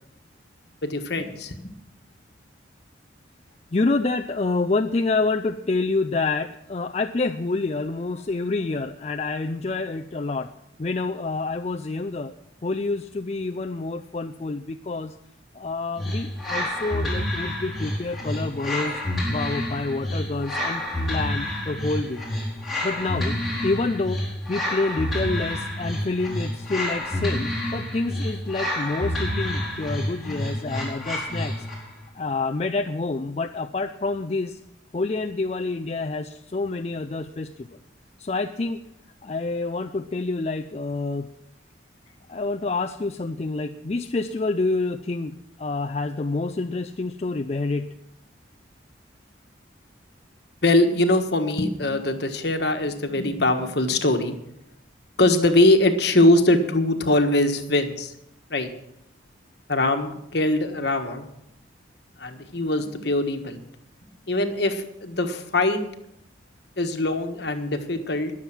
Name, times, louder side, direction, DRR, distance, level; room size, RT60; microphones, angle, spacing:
voice 1, 0.8-1.7 30.2-30.3 50.6-54.3 55.2-58.1 58.5-58.7 59.7-61.3 62.2-63.6 64.3-65.8 66.8-68.3, left 1 dB, 60° left, 6 dB, 1.4 m, -22 dB
voice 2, 3.7-10.5 10.8-12.3 12.6-15.2 15.5-19.0 19.3-20.8 21.1-22.2 22.8-23.4 23.6-24.2 24.5-31.6 32.1-34.6 34.9-37.8 38.2-38.8 39.2-41.3 42.3-47.9, left 3 dB, 35° left, 5 dB, 0.4 m, -27 dB
sound 1, 16.0-31.9, left 1 dB, ahead, 4.6 m, -29 dB
21.0 x 7.3 x 6.0 m, 0.82 s
head